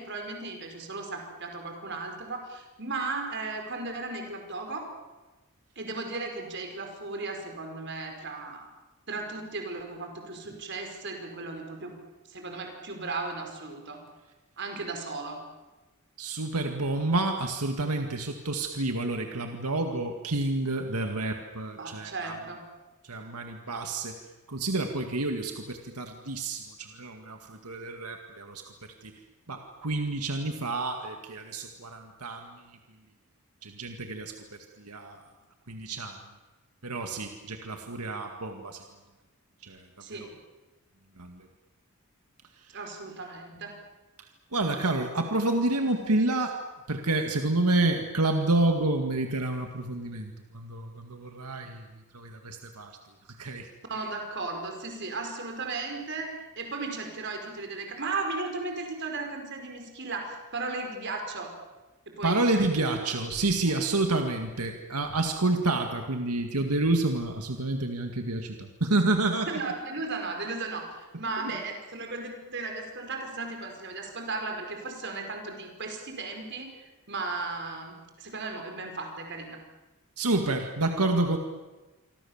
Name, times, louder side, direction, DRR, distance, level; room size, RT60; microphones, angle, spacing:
voice 1, 0.0-4.9 5.8-8.7 9.1-12.0 12.3-14.0 14.6-15.5 21.8-22.7 40.0-40.3 42.7-43.8 53.9-61.6 62.1-62.6 69.5-76.8 77.1-79.6, right 3 dB, 50° right, 4 dB, 5.0 m, -36 dB
voice 2, 16.2-22.4 23.0-24.2 24.5-29.1 29.5-32.8 33.6-35.2 35.7-36.2 36.8-38.8 39.6-39.8 40.2-40.3 41.2-41.5 42.6-42.8 44.5-46.6 46.9-51.9 52.1-52.9 53.3-53.7 62.2-69.6 71.1-71.5 80.2-81.4, right 2 dB, 90° right, 4 dB, 2.1 m, -29 dB
27.5 x 24.5 x 7.4 m, 1.2 s
head